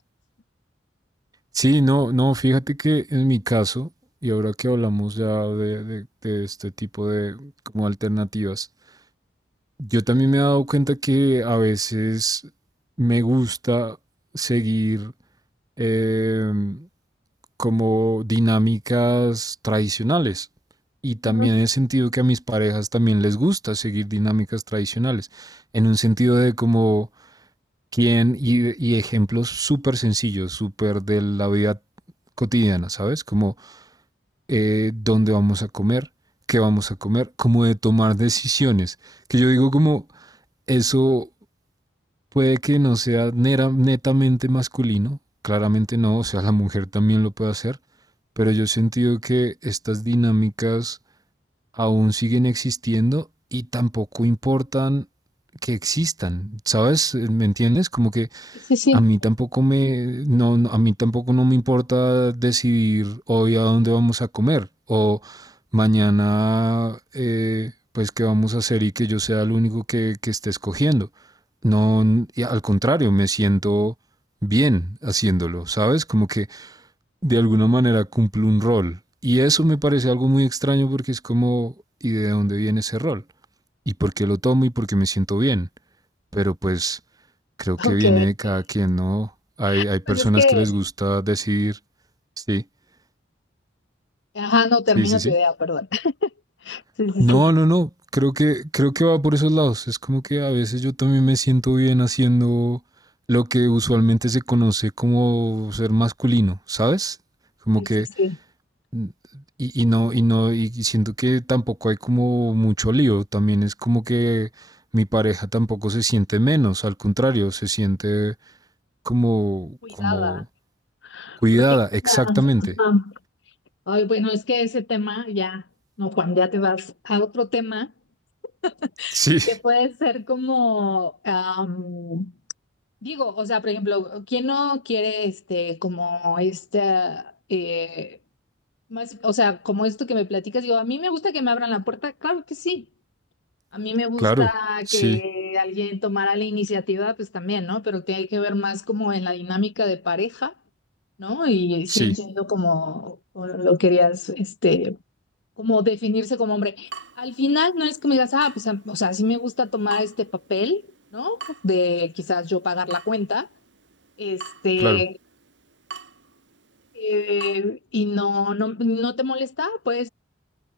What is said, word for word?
Sí, no, no, fíjate que en mi caso, y ahora que hablamos ya de, de- de este tipo de como alternativas, yo también me he dado cuenta que a veces me gusta seguir em, como dinámicas tradicionales. Y también he sentido que a mis parejas también les gusta seguir dinámicas tradicionales, en un sentido de como quién y, y ejemplos súper sencillos, súper de la vida cotidiana, ¿sabes? Como eh, dónde vamos a comer, qué vamos a comer, como de tomar decisiones. Que yo digo como eso puede que no sea nera- netamente masculino, claramente no, o sea, la mujer también lo puede hacer, pero yo he sentido que estas dinámicas aún siguen existiendo y tampoco importan que existan, ¿sabes? ¿Me entiendes? Como que Sí, a sí. mí tampoco me, no, no- a mí tampoco no me importa decidir hoy a dónde vamos a comer o mañana, eh, pues qué vamos a hacer y que yo sea el único que, que esté escogiendo. No, n- y al contrario, me siento bien haciéndolo, ¿sabes? Como que de alguna manera cumplo un rol. Y eso me parece algo muy extraño porque es como, ¿y de dónde viene ese rol? ¿Y por qué lo tomo y por qué me siento bien? Pero pues creo que Ok. viene de cada quien, ¿no? Hay, hay Pues es personas que les que, gusta decidir, sí, ajá, no sí, sí, termina tu sí. idea, perdón. Sí, sí, sí. No, no, no, creo que, creo que va por esos lados. Es como que a veces yo también me siento bien haciendo lo que usualmente se conoce como ser masculino, ¿sabes? Como Sí, sí, que sí. Y, y no, y no, y siento que tampoco hay como mucho lío. También es como que mi pareja tampoco se siente menos, al contrario, se siente como, como Cuidada. cuidada, Protegida. exactamente. Ajá. Ay, bueno, es que ese tema ya, no, Juan, ya te vas a otro tema Sí, que puede ser como, am, digo, o sea, por ejemplo, ¿quién no quiere este, como esta, eh, más, o sea, como esto que me platicas? Digo, a mí me gusta que me abran la puerta, claro que sí. A mí me gusta claro, sí, que alguien tomara la iniciativa, pues también, ¿no? Pero que hay que ver más como en la dinámica de pareja, ¿no? Y sí sí, entiendo como, como lo querías, este, como definirse como hombre. Al final no es que me digas, ah, pues, a- o sea, sí me gusta tomar este papel, ¿no? De quizás yo pagar la cuenta, claro. este, eh, y no, no, no te molesta, pues.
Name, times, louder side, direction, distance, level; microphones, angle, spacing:
voice 1, 1.5-3.9 4.2-8.7 9.8-12.4 13.0-14.0 14.3-15.1 15.8-16.9 17.6-20.5 21.0-27.1 27.9-31.8 32.4-33.8 34.5-36.1 36.5-40.0 40.7-41.3 42.3-45.2 45.4-47.8 48.4-51.0 51.8-55.0 55.6-58.7 58.9-71.1 71.6-73.9 74.4-76.8 77.2-81.7 82.0-83.2 83.9-85.7 86.3-87.0 87.6-89.3 89.6-91.8 92.5-92.6 94.9-95.3 97.2-102.8 103.3-107.2 107.7-108.1 108.9-114.7 114.9-118.3 119.0-120.4 121.4-122.6 129.1-129.5 144.2-144.5 144.9-145.2 151.9-152.1 164.8-165.0, right 1 dB, 20° right, 1.6 m, -20 dB
voice 2, 58.7-59.0 87.8-88.3 89.7-90.7 94.3-96.3 96.6-97.4 107.8-107.9 108.2-108.4 119.8-120.4 121.1-121.8 122.0-123.1 123.9-125.6 126.0-127.9 128.6-132.3 133.0-138.2 138.9-142.8 143.7-150.5 151.2-155.0 155.6-156.9 157.2-160.8 161.1-163.5 164.2-165.1 167.0-170.1, left 3 dB, 80° left, 1.0 m, -23 dB
Water tap faucet / Drip, 156.9-167.6, right 5 dB, 85° right, 7.3 m, -43 dB
head